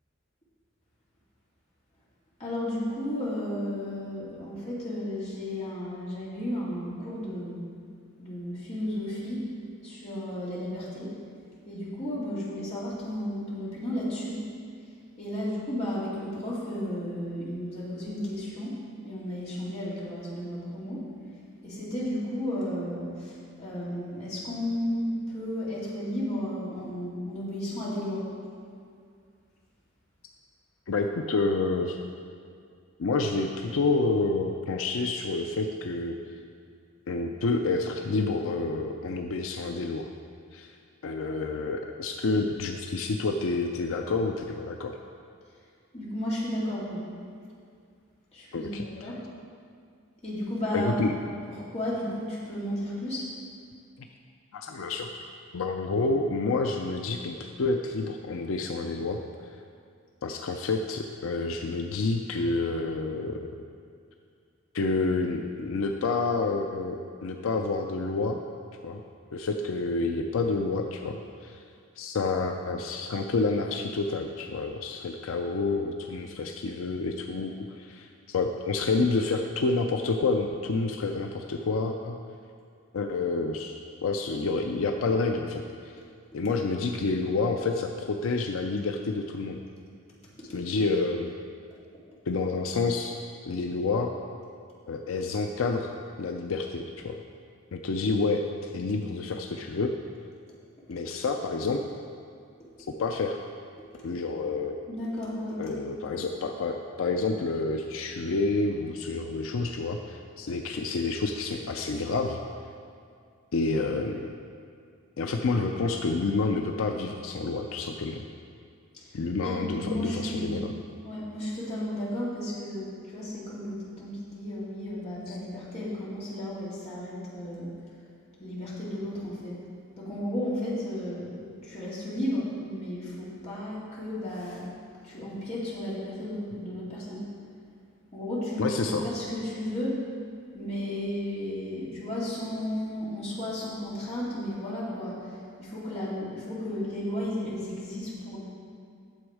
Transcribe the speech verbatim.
Alors du coup, heu, en fait, heu, j'ai un j'avais eu un cours de de philosophie sur, heu, la liberté et du coup, bah, je voulais savoir ton ton opinion là-dessus. Et là, du coup, bah, avec le prof, heu, il nous a posé une question et on a échangé avec le reste de ma promo et c'était du coup, heu, hem, est-ce qu'on peut être libre, heu, en en obéissant à des lois? Bah écoute, euh, moi je vais plutôt euh, pencher sur le fait que on peut être libre euh, en obéissant à des lois. Euh, est-ce que jusqu'ici, toi, t'es, t'es d'accord ou t'es pas d'accord? Du coup, moi, je suis d'accord, oui. Je suis plutôt Ok. d'accord. Et du coup, Bah écoute, bah, m- pourquoi? Du coup, tu peux m'en dire plus? ah, ça, bien sûr. Bah, en gros, moi je me dis qu'on peut être libre en obéissant à des lois parce qu'en fait, euh, je me dis que, euh, que ne pas, euh, ne pas avoir de loi, tu vois, le fait qu'il n'y ait pas de loi, tu vois, ça serait un peu l'anarchie totale, tu vois. Genre, ce serait le chaos, tout le monde ferait ce qu'il veut et tout. Tu vois, on serait libre de faire tout et n'importe quoi, donc tout le monde ferait n'importe quoi. Euh, ouais, ce- il y aurait- il n'y a pas de règle, en fait. Et moi, je me dis que les lois, en fait, ça protège la liberté de tout le monde. Je me dis euh, que dans un sens, les lois, euh, elles encadrent la liberté, tu vois. On te dit, ouais, t'es libre de faire ce que tu veux, mais ça, par exemple, faut pas faire. Genre, euh, D'accord, ouais. Euh, par exemple, par, par- par exemple, euh, tuer ou ce genre de choses, tu vois, c'est des, cri- c'est des choses qui sont assez graves. Et, euh, et en fait, moi, je pense que l'humain ne peut pas vivre sans loi, tout simplement. Oui, L'humain, de, fa- moi de je façon suis, générale. ouais, moi je suis totalement d'accord parce que tu vois, c'est comme le dicton qui dit euh, oui, euh, bah, ta liberté elle commence là où elle s'arrête, euh, la liberté de l'autre en fait. Donc en gros, en fait, euh, tu restes libre, mais il faut pas que bah, tu empiètes sur la liberté de, de l'autre personne. En gros, Ouais, tu c'est peux ça. faire ce que tu veux, mais tu vois, sans, en soi, sans contrainte, mais voilà quoi. Il faut que, la, il faut que les lois elles existent pour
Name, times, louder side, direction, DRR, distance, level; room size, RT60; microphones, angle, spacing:
voice 1, 2.4-7.6 8.2-9.4 9.8-11.1 11.7-14.4 15.2-18.7 19.0-21.0 21.6-28.3 45.9-47.0 48.3-49.2 50.2-50.9 51.4-53.3 104.9-105.6 118.9-119.1 119.4-120.7 121.0-127.7 128.4-129.6 130.0-134.7 135.0-137.2 138.1-139.9 140.5-148.4, left 1 dB, 30° left, -8 dB, 2.3 m, -33 dB
voice 2, 30.9-32.0 33.0-36.2 37.1-40.1 40.5-40.7 41.0-45.0 48.5-49.1 50.7-51.1 54.5-55.1 55.5-59.2 60.2-63.5 64.7-68.4 68.8-69.0 69.3-71.6 72.0-82.2 82.9-85.9 86.3-89.6 90.5-91.3 92.3-93.2 93.5-94.1 94.9-95.9 96.2-97.2 97.7-99.9 100.9-101.8 102.9-103.4 104.0-104.8 105.6-112.4 113.5-114.3 115.2-118.2 119.1-120.7 125.3-125.4 138.6-139.0, left 3 dB, 80° left, 4 dB, 0.5 m, -29 dB
9.2 x 7.1 x 4.8 m, 2.3 s
head